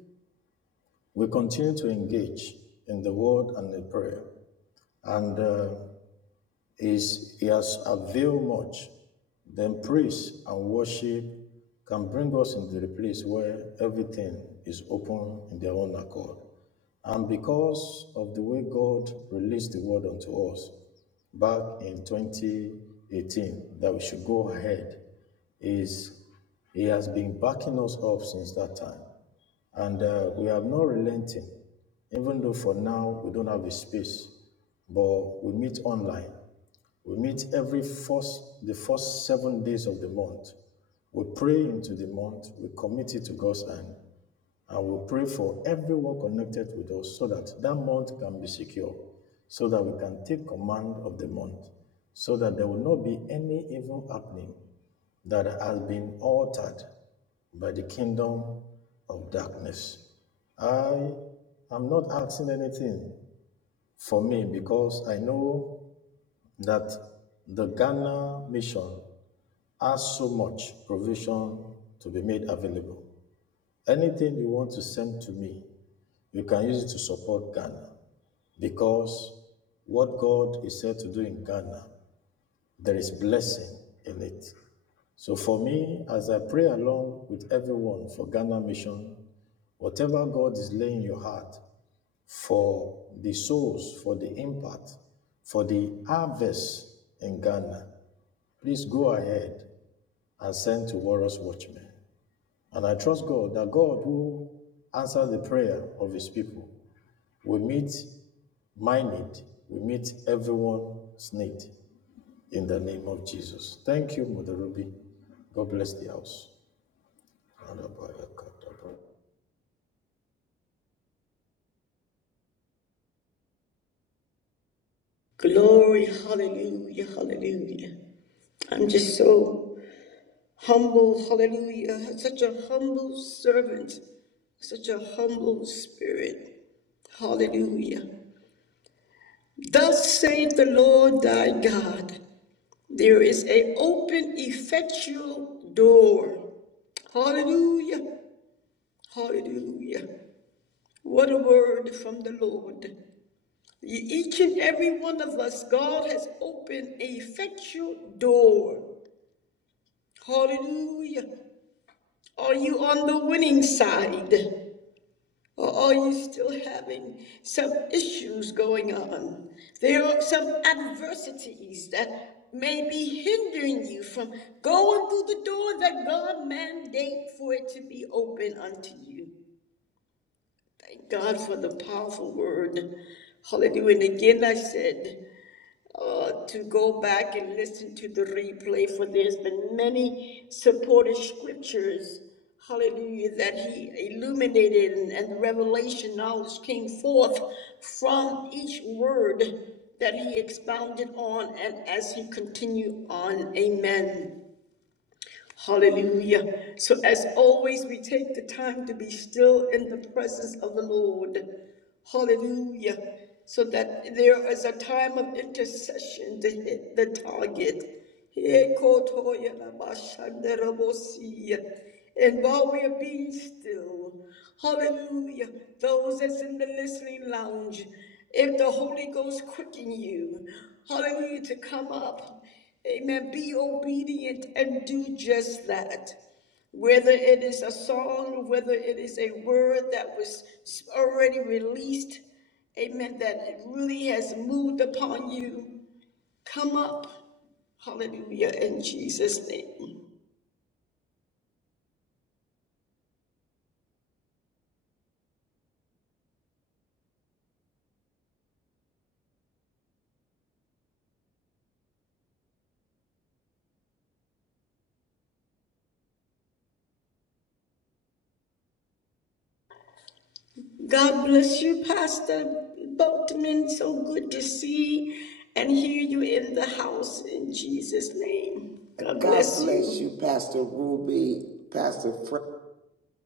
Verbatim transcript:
we continue to engage in the word and the prayer. And uh, is, he has availed much. Then praise and worship can bring us into the place where everything is open in their own accord. And because of the way God released the word unto us back in twenty eighteen, that we should go ahead, is He has been backing us up since that time. And uh, we have not relenting, even though for now we don't have a space, but we meet online. We meet every first, the first seven days of the month. We pray into the month, we commit it to God's hand, and we pray for everyone connected with us so that that month can be secure, so that we can take command of the month, so that there will not be any evil happening that has been altered by the kingdom of darkness. I am not asking anything for me because I know that the Ghana mission has so much provision to be made available. Anything you want to send to me, you can use it to support Ghana, because what God is said to do in Ghana, there is blessing in it. So for me, as I pray along with everyone for Ghana mission, whatever God is laying in your heart for the souls, for the impact, for the harvest in Ghana, please go ahead and send to Warriors Watchmen. And I trust God that God who answers the prayer of his people will meet my need, will meet everyone's need in the name of Jesus. Thank you, Mother Ruby. God bless the house. Glory, hallelujah, hallelujah. I'm just so humble, hallelujah. Such a humble servant, such a humble spirit, hallelujah. Thus saith the Lord thy God, there is an open, effectual door. Hallelujah, hallelujah. What a word from the Lord. Each and every one of us, God has opened an effectual door. Hallelujah. Are you on the winning side? Or are you still having some issues going on? There are some adversities that may be hindering you from going through the door that God mandated for it to be open unto you. Thank God for the powerful word. Hallelujah. And again, I said uh, to go back and listen to the replay, for there's been many supported scriptures, hallelujah, that he illuminated, and, and revelation knowledge came forth from each word that he expounded on, and as he continued on. Amen. Hallelujah. So as always, we take the time to be still in the presence of the Lord. Hallelujah. So that there is a time of intercession to hit the target. And while we are being still, hallelujah, those that's in the listening lounge, if the Holy Ghost quicken you, hallelujah, to come up, amen, be obedient and do just that. Whether it is a song, whether it is a word that was already released, amen, that it really has moved upon you, come up, hallelujah, in Jesus' name. God bless you, Pastor Boatman. So good to see and hear you in the house in Jesus' name. God bless, God bless you. you, Pastor Ruby, Pastor Fred.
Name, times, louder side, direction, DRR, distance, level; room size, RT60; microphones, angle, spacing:
voice 1, 1.2-2.5 2.9-4.2 5.0-5.9 6.8-8.9 9.5-11.3 11.9-16.4 17.0-20.7 21.3-22.8 23.1-24.9 25.6-26.1 26.7-29.0 29.7-31.5 32.1-34.3 34.9-36.3 37.0-40.4 41.1-44.0 44.7-49.0 49.5-51.6 52.2-54.5 55.2-56.7 57.5-58.5 59.1-60.0 60.6-61.2 61.7-63.1 64.0-65.7 66.6-67.0 67.5-69.0 69.8-71.7 72.0-73.0 73.9-75.6 76.3-77.8 78.6-79.3 79.9-81.9 82.8-83.8 84.0-84.5 85.2-89.1 89.8-91.5 92.3-94.9 95.5-96.8 97.2-97.8 98.6-99.5 100.4-101.9 102.7-104.4 104.9-106.7 107.4-108.0 108.8-109.3 109.7-110.9 111.2-111.7 112.5-114.9 115.5-116.5 117.6-119.0, left 10 dB, 75° left, 1 dB, 1.8 m, -29 dB
voice 2, 125.4-127.9 128.7-130.0 130.6-134.0 134.6-136.3 137.1-138.0 139.6-142.2 142.9-146.4 147.1-148.0 149.1-150.0 151.0-152.9 153.8-158.8 160.2-161.3 162.4-164.5 165.6-172.1 172.5-179.3 180.9-185.1 185.9-192.2 192.6-199.5 200.0-204.3 205.3-211.4 212.1-213.0 213.5-217.7 218.4-221.6 222.2-224.1 224.6-225.5 225.8-227.8 228.3-232.2 232.8-236.0 236.7-242.2 242.8-245.7 246.5-246.9 247.8-249.9 270.6-278.6 279.0-280.0, left 7 dB, 60° left, 6 dB, 3.1 m, -25 dB
voice 3, 279.0-281.4 281.7-282.4, right 5 dB, 50° right, 6 dB, 3.3 m, -27 dB
28.0 x 21.5 x 7.5 m, 0.87 s
cardioid pair, 90°, 20 cm